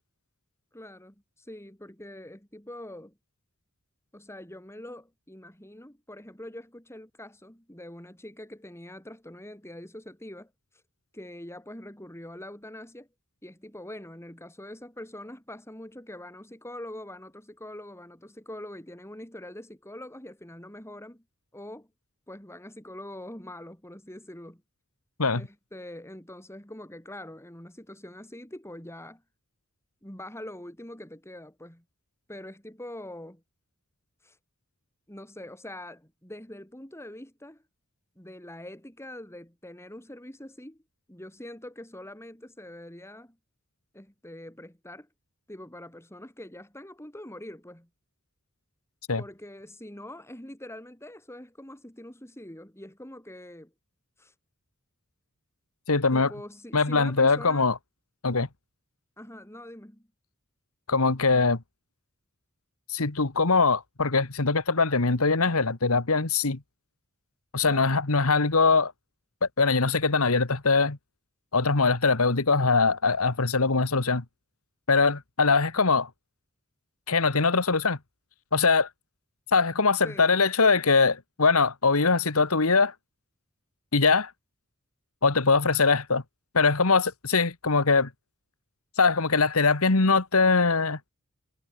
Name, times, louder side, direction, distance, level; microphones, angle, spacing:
voice 1, 0.7-3.1 4.1-10.5 11.1-13.1 13.4-21.2 21.5-21.9 22.3-24.6 25.3-29.2 30.0-31.8 32.3-33.4 34.2-34.4 35.1-37.6 38.2-40.8 41.1-43.4 43.9-45.1 45.5-47.9 49.2-53.7 54.2-54.3 56.1-57.7 59.2-60.0 67.6-67.9 80.0-80.4, left 1 dB, 10° left, 5.2 m, -44 dB
voice 2, 55.9-56.3 56.7-57.7 58.2-58.5 60.9-61.6 62.9-66.6 67.5-68.9 69.4-71.0 71.5-74.2 74.9-76.1 77.1-78.0 78.5-78.9 79.5-82.9 83.9-84.3 85.2-86.2 86.5-88.1 89.0-91.0, left 4 dB, 75° left, 1.7 m, -22 dB
head